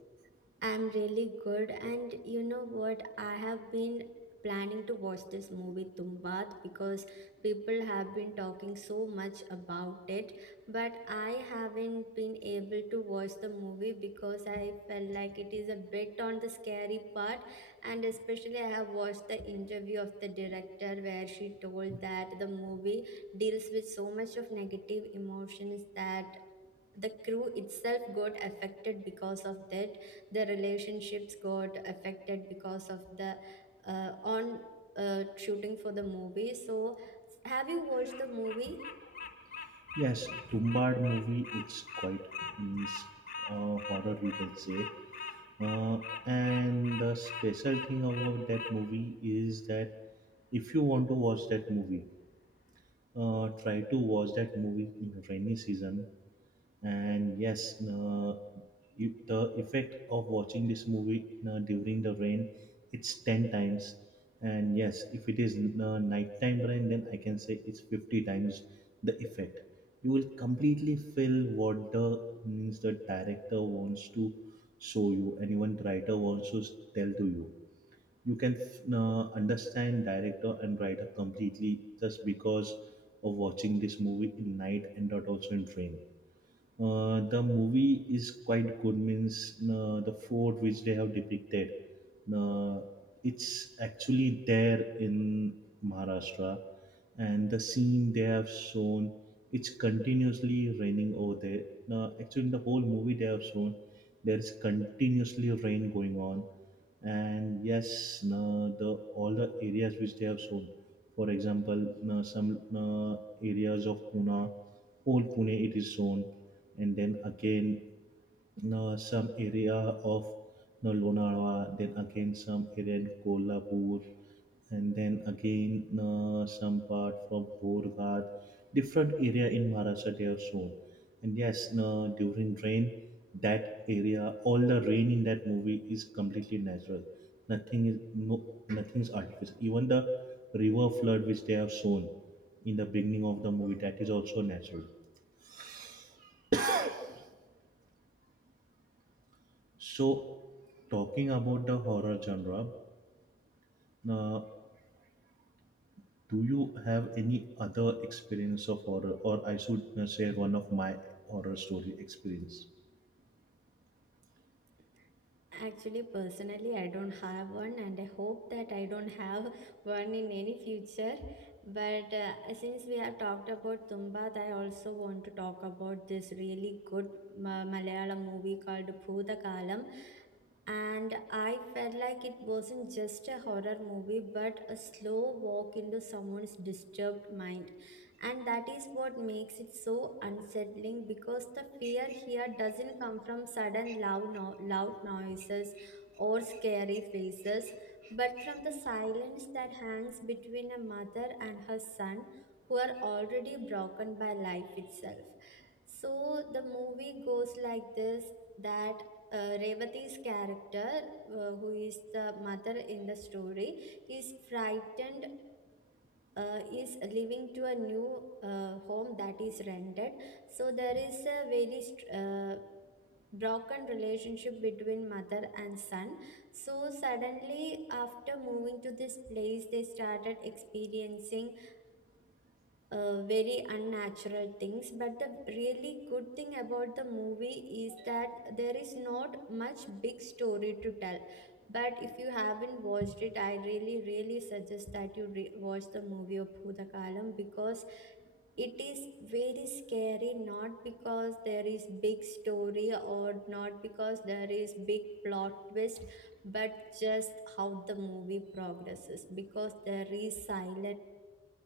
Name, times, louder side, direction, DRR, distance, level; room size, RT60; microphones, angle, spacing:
voice 1, 0.6-4.0 4.4-6.5 6.7-26.3 26.9-34.6 35.0-37.1 37.4-38.8 40.5-40.6 42.7-42.8 165.5-180.2 180.7-197.7 198.1-202.3 202.7-205.6 206.0-208.2 208.6-209.0 209.3-215.4 216.4-222.6 223.3-231.7 232.9-248.1 248.6-260.9, right 2 dB, 70° right, 9 dB, 2.0 m, -37 dB
Bird vocalization bird call bird song, 37.9-48.7, left 5 dB, 55° left, 2.3 m, -42 dB
voice 2, 40.0-42.2 42.6-43.1 43.4-44.9 45.6-49.9 50.5-52.0 53.1-56.1 56.8-58.4 59.0-62.5 62.9-63.9 64.4-68.6 69.0-69.5 70.0-74.3 74.8-77.5 78.2-82.7 83.2-86.0 86.8-91.7 92.3-92.8 93.2-95.5 95.8-96.6 97.1-99.1 99.5-103.7 104.2-106.5 107.0-110.7 111.2-114.5 115.1-116.3 116.7-117.8 118.6-120.2 120.8-124.1 124.7-128.3 128.7-130.7 131.2-132.9 133.3-137.0 137.5-138.4 138.7-140.1 140.5-142.1 142.6-144.9 145.4-147.3 149.8-150.2 150.9-152.7 154.0-154.4 156.3-161.0 161.3-162.6 191.8-191.9 193.9-194.0 197.7-197.8 198.0-198.5, right 2 dB, 50° right, 3 dB, 1.0 m, -32 dB
28.0 x 27.5 x 6.3 m, 1.4 s
head